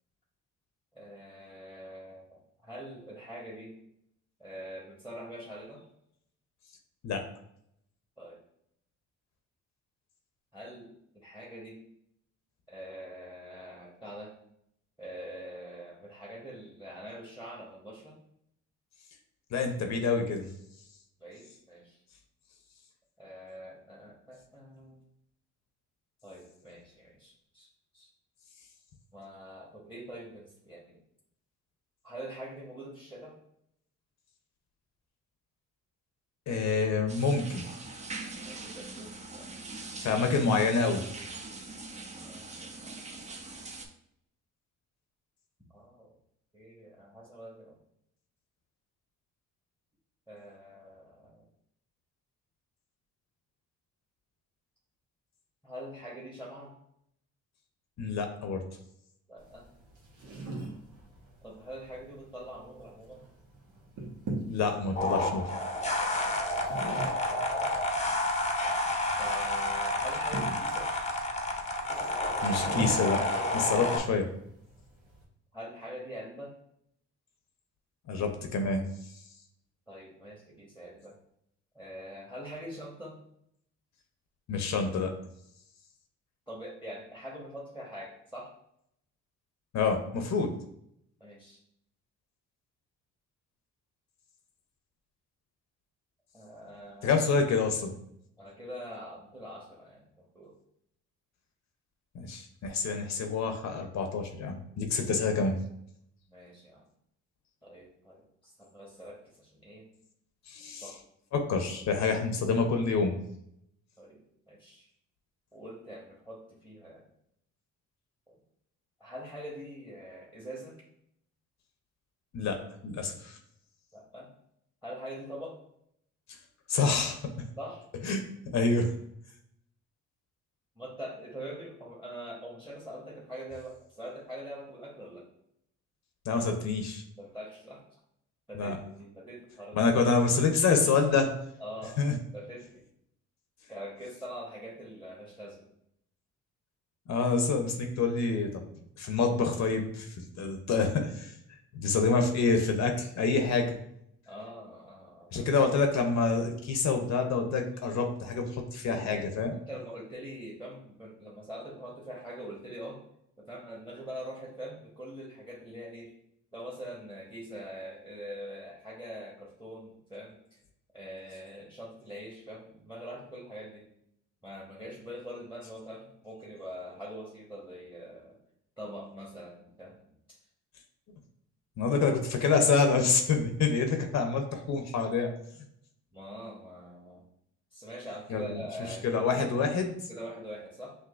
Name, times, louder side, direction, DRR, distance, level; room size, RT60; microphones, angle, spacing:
voice 1, 0.9-3.7 4.4-5.8 8.2-8.4 10.5-11.8 12.7-14.3 15.0-18.2 21.2-22.0 23.2-25.0 26.2-27.7 27.9-28.1 29.1-31.0 32.0-33.3 38.4-39.6 42.2-43.1 45.7-46.1 46.5-47.7 50.3-51.4 55.6-56.7 59.3-59.7 61.4-63.3 66.0-66.6 66.9-67.1 69.2-70.9 75.5-76.5 79.9-81.1 81.7-83.1 86.5-88.5 91.2-91.6 96.3-97.1 98.4-100.5 106.3-106.9 107.6-109.9 110.8-111.0 114.0-114.9 115.5-117.1 118.3-118.4 119.0-120.8 123.9-124.3 124.8-125.6 127.6-127.8 130.8-135.3 137.2-137.8 138.5-139.9 141.6-142.8 143.7-145.7 154.3-155.5 158.9-159.4 159.7-163.0 163.4-166.1 166.5-170.6 170.9-173.9 174.4-178.4 178.8-180.0 180.3-180.4 186.1-187.2 187.7-189.5 190.1-190.9, equal, 5° right, -3 dB, 1.2 m, -44 dB
voice 2, 19.5-20.5 36.5-37.6 40.0-41.0 58.0-58.6 64.5-65.5 72.4-73.2 73.5-74.3 78.1-78.9 84.5-85.1 89.7-90.5 97.0-97.9 102.1-105.6 110.5-110.8 111.3-113.2 122.3-123.4 126.7-127.3 128.0-128.2 128.5-128.9 136.3-137.0 138.5-138.8 139.7-141.3 142.0-142.2 147.1-148.6 149.0-151.3 151.7-153.8 155.3-159.6 181.8-185.3 188.3-188.6 189.0-190.0, left 4 dB, 65° left, 5 dB, 0.7 m, -27 dB
sound 1, 37.1-43.9, right 3 dB, 25° right, 0.6 m, -42 dB
sound 2, 59.4-75.2, right 2 dB, 75° right, 1.3 m, -43 dB
sound 3, 65.0-74.0, left 1 dB, 20° left, 0.7 m, -30 dB
6.0 x 2.6 x 2.5 m, 0.73 s
cardioid pair, 90°, 30 cm